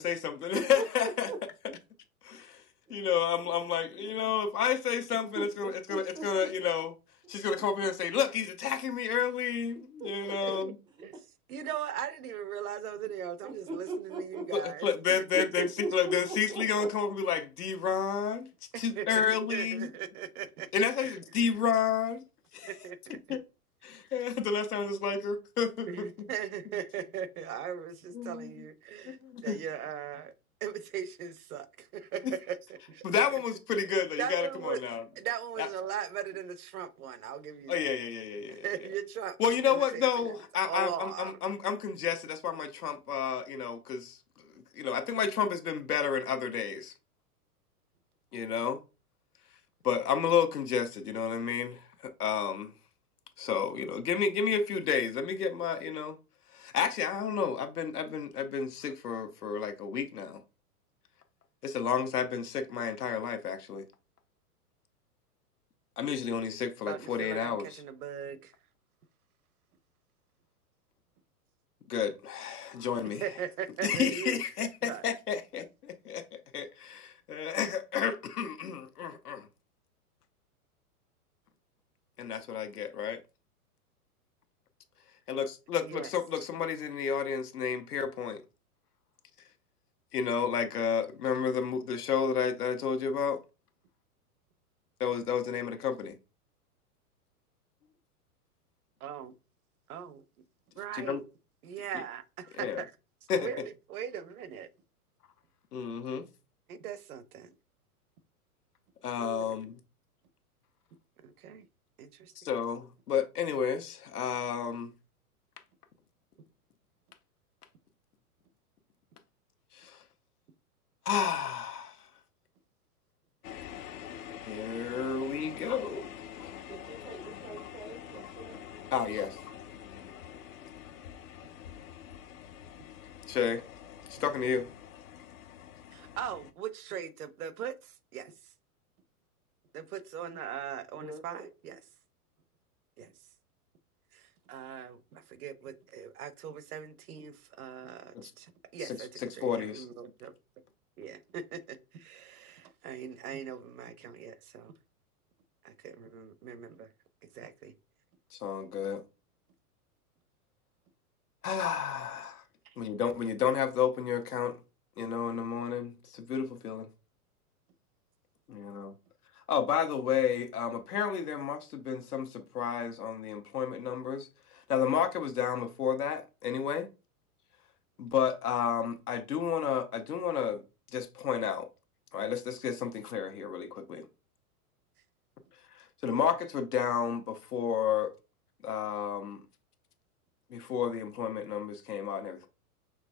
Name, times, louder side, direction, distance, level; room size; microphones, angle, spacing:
voice 1, 0.0-1.3 2.2-2.6 2.9-6.9 7.3-10.8 14.5-18.5 18.8-19.9 20.7-22.2 22.5-22.7 23.1-23.4 23.8-26.3 28.1-28.5 29.1-29.6 32.2-32.3 33.0-35.0 35.6-35.7 37.7-38.7 39.4-44.2 44.7-46.9 48.3-48.8 49.8-52.7 53.4-56.2 56.5-60.4 61.6-63.9 66.0-67.7 71.9-73.2 73.8-76.2 76.5-79.5 82.2-83.2 85.3-88.4 90.1-93.4 95.0-96.2 100.9-101.2 102.6-102.8 103.3-103.5 105.7-106.3 109.0-109.8 112.4-114.9 119.7-120.0 121.1-122.1 124.5-126.1 126.4-126.6 128.9-129.4 133.3-133.6 134.1-134.7 148.1-148.2 148.8-149.8 158.3-159.0 161.4-162.4 162.8-164.6 165.0-166.9 168.5-168.9 169.5-174.3 174.5-176.9 178.0-180.6 180.9-181.7 182.1-184.1 185.7-188.1 188.6-189.4 190.5-192.5, left 7 dB, 80° left, 0.9 m, -31 dB
voice 2, 0.5-1.4 2.9-3.0 4.0-4.1 5.4-6.5 10.0-10.1 10.5-10.6 13.4-14.4 15.0-16.9 126.7-128.6 141.0-141.5, right 2 dB, 10° right, 0.4 m, -40 dB
voice 3, 10.4-10.7 11.0-11.1 11.5-14.9 15.6-15.7 18.7-19.2 19.5-20.7 22.6-23.4 25.9-29.2 29.4-30.3 30.6-32.6 32.9-33.0 33.8-34.8 35.2-37.9 38.5-39.4 39.7-40.4 40.6-41.4 66.8-68.5 73.2-74.4 74.8-75.0 85.8-86.1 86.4-86.5 99.0-99.3 99.9-100.2 100.8-101.2 101.6-102.9 103.3-104.7 106.7-107.5 109.2-109.6 111.2-111.7 112.0-112.3 135.9-138.3 139.7-141.8 143.0-143.1 144.1-150.3 151.0-154.7 155.6-156.9 157.2-157.7 162.6-162.8, right 9 dB, 70° right, 0.8 m, -39 dB
sound 1, 123.4-136.5, left 10 dB, 60° left, 0.6 m, -46 dB
5.9 x 3.2 x 2.2 m
hypercardioid pair, 115°, 46 cm